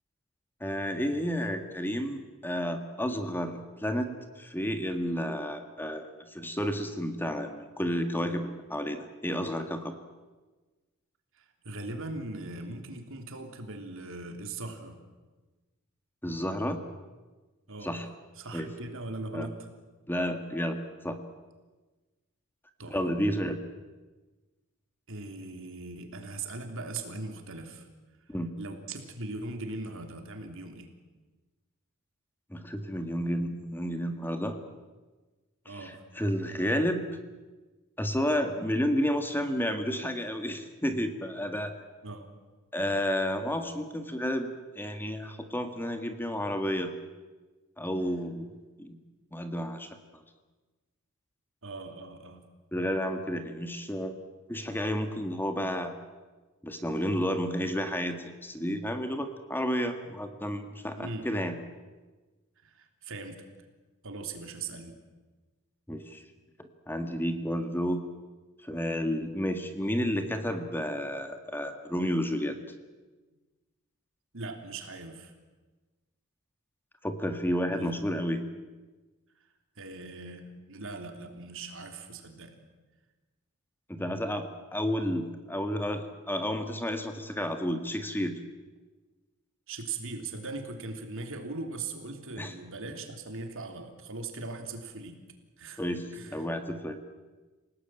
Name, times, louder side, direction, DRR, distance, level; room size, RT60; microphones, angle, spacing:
voice 1, 0.6-9.9 16.2-16.8 17.8-18.1 18.5-18.7 19.3-19.5 20.1-21.2 22.9-23.6 28.3-28.5 32.5-34.6 35.7-37.0 38.0-41.7 42.7-44.5 44.8-46.9 47.8-48.5 48.8-49.0 49.3-49.9 52.7-54.1 54.5-56.0 56.6-61.6 65.9-66.2 66.9-68.0 68.6-72.6 77.0-78.4 83.9-88.4 92.4-92.5 95.8-97.0, equal, 10° left, 7 dB, 1.8 m, -31 dB
voice 2, 11.3-15.0 17.7-18.1 18.4-19.6 22.8-23.2 25.1-27.9 28.6-30.9 35.6-36.0 42.0-42.3 51.6-52.4 61.0-61.3 62.6-63.4 64.0-65.0 74.3-75.3 77.7-78.0 79.8-82.6 89.7-95.2 95.6-95.8 96.1-96.5, right 3 dB, 65° right, 5 dB, 3.3 m, -40 dB
28.0 x 18.0 x 9.1 m, 1.3 s
head